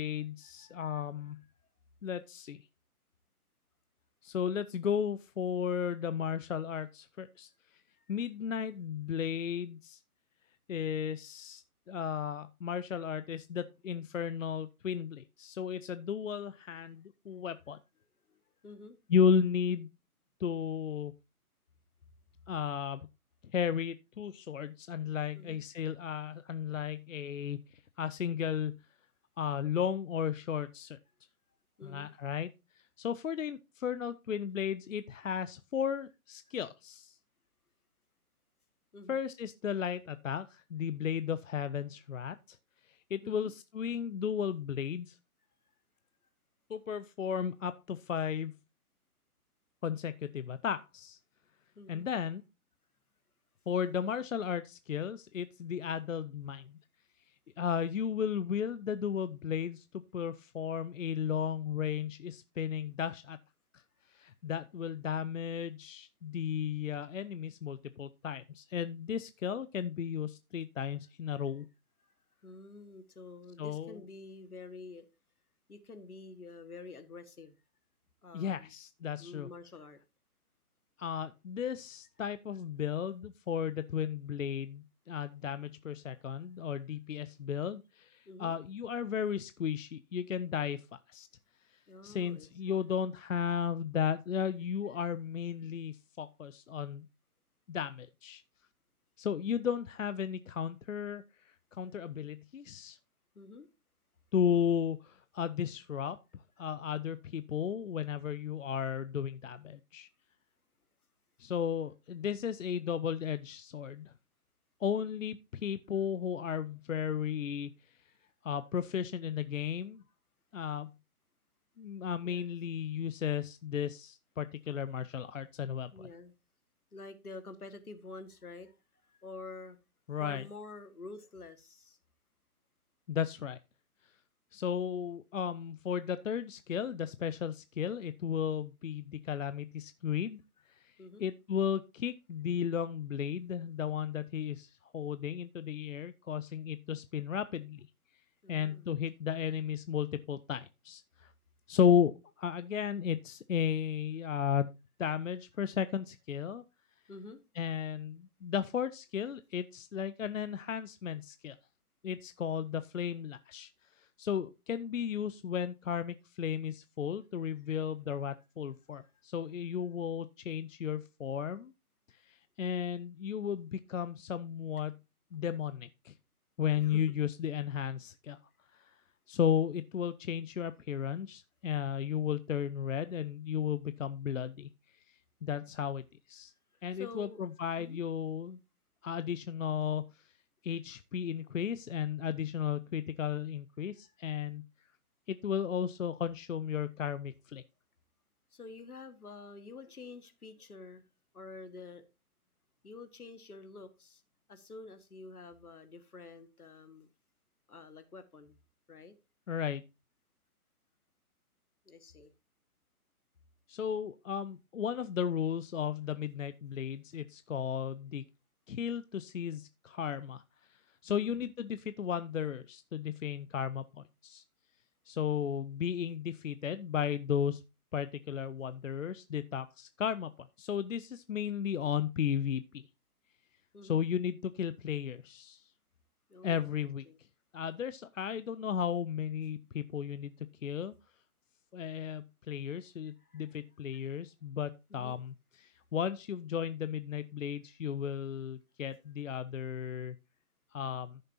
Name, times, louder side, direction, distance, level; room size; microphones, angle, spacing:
voice 1, 0.0-1.4 2.0-2.6 4.2-7.5 8.1-10.0 10.7-17.8 19.1-19.9 20.4-21.1 22.5-23.1 23.4-28.8 29.4-31.0 31.8-32.5 32.7-37.2 39.1-42.6 42.9-45.2 46.7-48.5 49.8-51.2 51.9-52.4 53.7-56.8 57.6-63.4 63.7-63.8 64.1-71.6 73.6-74.0 78.3-79.5 81.0-91.3 92.0-97.1 97.7-98.4 99.2-103.0 104.3-110.1 111.4-114.1 114.8-117.7 118.4-120.0 120.5-120.9 121.8-125.9 130.1-130.5 133.1-133.6 134.5-140.4 140.8-140.9 141.2-147.9 148.5-151.3 151.7-152.1 152.4-154.7 155.0-156.6 157.6-161.6 162.0-163.7 163.9-171.7 172.2-175.0 175.3-176.1 176.6-178.4 178.7-179.0 179.3-184.7 185.1-185.2 185.4-186.5 186.8-188.6 189.0-190.2 190.6-194.6 195.3-197.6 209.5-209.8 213.7-218.2 218.7-220.4 220.7-224.4 225.1-227.6 227.9-232.9 233.8-235.7 236.4-237.0 237.5-240.9 241.7-250.2 250.7-251.2, left 8 dB, 60° left, 0.7 m, -34 dB
voice 2, 0.6-1.0 8.0-8.1 18.3-19.0 25.4-25.6 31.8-32.1 36.5-36.6 38.9-39.2 43.2-43.5 51.8-52.1 72.0-72.1 72.4-75.1 75.7-77.6 78.2-78.7 79.2-80.0 86.3-86.4 88.3-88.5 91.9-92.8 103.4-103.7 118.2-118.3 122.2-122.5 125.9-126.3 126.9-128.8 129.0-129.8 130.2-132.0 141.0-141.3 148.4-148.9 157.1-157.4 176.8-177.0 186.8-187.4 187.8-188.0 198.5-201.0 201.3-202.0 202.8-204.2 204.5-207.1 207.7-208.6 208.9-209.2 211.9-212.3 221.1-221.4 233.7-234.0 236.3-237.2 243.2-243.5 243.9-244.0 244.9-245.2, left 3 dB, 80° left, 1.9 m, -49 dB
14.5 x 6.6 x 2.7 m
figure-of-eight pair, 145°, 44 cm